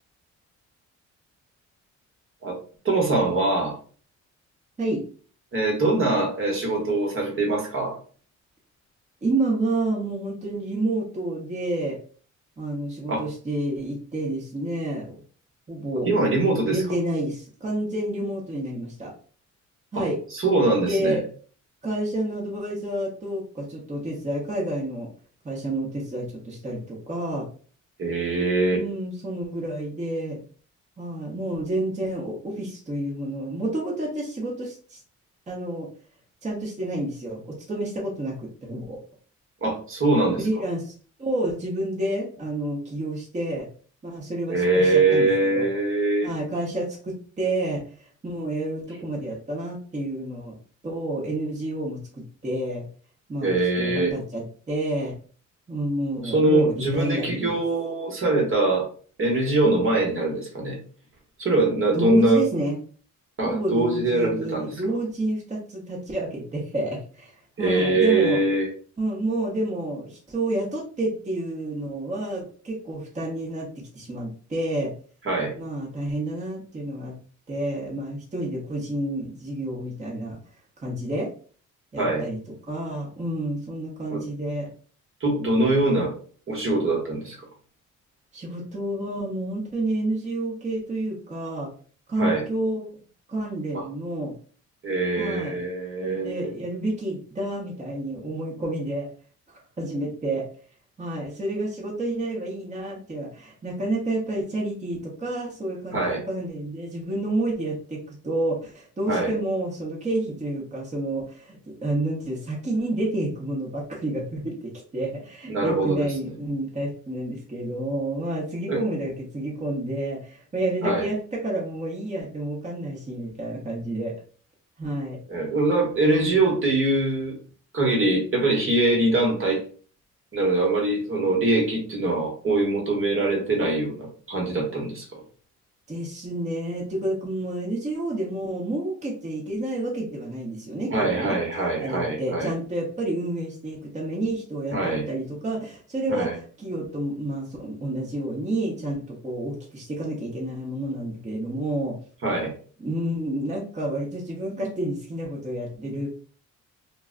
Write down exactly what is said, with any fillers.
あ、ともさんは、はい。えーどんなえー仕事をされていますか？今はもう本当にリモートであの仕事あ、していてですね、ほぼ今はリモートです出てか？ないです。完全リモートになりました。はあ、い。そうなんですで、ね。会社のアドバイザーとかちょっとお手伝い、海外の会社のお手伝いちょっとしたりとか、へえ、うん、そのぐらいで、はい、もう全然オオフィスというものは、もともと私仕事し、しあの、ちゃんとしてないんですよ。お勤めしたことなくって、ほぼ。あ、そうなんですか。フリーランスと自分であの起業して、まあ、それは失敗しちゃったんですけど、はい、へ会社作って、もうやるとこまでやったなっていうのと、エヌジーオー も作って、え、まあ、ちょっとお金かかっちゃって、うんもう、もそのうリタイア自分で起です。業された エヌジーオー の前になるんですかね。それはな、どん同時な、ですね。ほあ、ぼ同同時でやられてたん時に、ですか？同時にふたつ立ち上げて、はい、でも、へうん、もうでも人を雇ってっていうのは結構負担になってきてしまって、え、はい。まあ大変だなっていうのがあって、まあ一人で個人事業みたいな感じでやっはい。たりとか、うん、そんな感じで、ど、どのようなお仕事だったんですか？仕事はもう本当に エヌジーオー 系というか、環はい。境関あ、連の、はい。で、やるえべきだみたいに思い込みで始めて、はい。それが仕事になればいいなっていうのは、なかなかやっぱりチャリティーとか、そういうー、環境はい。関連で自分の思いでやっていくと、どうしてはい。もその経費というか、その、あなんていう、先に出ていくものばっかりが増えてきて、なるほ良くない、どですね。うん、タイプなんですけれども、まあ、つぎ込むえ、だけつぎ込んで、まあ、やるだけやっはい。たからもういいやって儲かんないし、みたいな感じで。はい。え、な エヌジーオー っていう限り、やっぱり非営利団体なので、あまりその利益っていうのは追い求められてないような感じだったんですか？ですね。っていうか、もう エヌジーオー でも儲けていけないわけではないんですよね、基はいは本は。いはいはいあれって、ちゃんはい。とやっぱり運営していくために人を雇ったはい。りとか、それははい。企業と、まあ、そう同じように、ちゃんとこう大きくしていかなきゃいけないものなんだけれども、はい。うん、なんか割と自分勝手に好きなことをやってる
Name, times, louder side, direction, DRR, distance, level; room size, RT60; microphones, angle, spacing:
voice 1, 2.8-3.8 5.5-8.0 13.1-13.3 16.0-16.8 20.0-21.2 28.0-28.8 39.6-40.4 44.5-46.3 53.4-54.2 56.2-58.9 59.2-60.8 61.4-62.5 63.4-64.8 67.6-68.7 75.2-75.5 82.0-82.2 84.1-84.2 85.2-86.1 86.5-87.4 92.2-92.4 93.7-93.8 94.8-96.5 105.9-106.2 109.1-109.3 115.5-116.1 118.7-118.8 120.8-121.1 125.3-127.4 127.7-129.6 130.3-135.2 140.9-142.5 144.7-145.0 146.1-146.3 152.2-152.5, right 2 dB, 45° right, 0 dB, 1.1 m, -23 dB
voice 2, 9.2-12.0 12.6-15.1 15.7-16.1 16.6-19.1 19.9-20.2 20.8-21.2 21.8-25.1 25.4-27.5 28.7-30.4 31.0-35.0 35.5-35.9 36.4-39.0 40.4-40.9 41.2-43.7 44.0-45.8 46.2-50.5 50.8-52.0 52.4-52.8 53.3-55.1 55.7-57.6 59.6-59.8 61.9-62.8 63.4-68.4 69.0-74.9 75.6-77.2 77.5-80.4 80.8-81.3 81.9-82.4 82.7-84.7 88.3-91.7 92.1-93.0 93.3-94.3 95.2-95.6 96.0-99.1 99.5-100.5 101.0-114.6 114.9-121.2 121.4-124.1 124.8-125.2 126.3-126.4 135.9-141.4 141.8-151.9 152.8-156.1, right 1 dB, 25° right, -4 dB, 0.9 m, -29 dB
2.3 x 2.1 x 3.6 m, 0.42 s
cardioid pair, 90°, 30 cm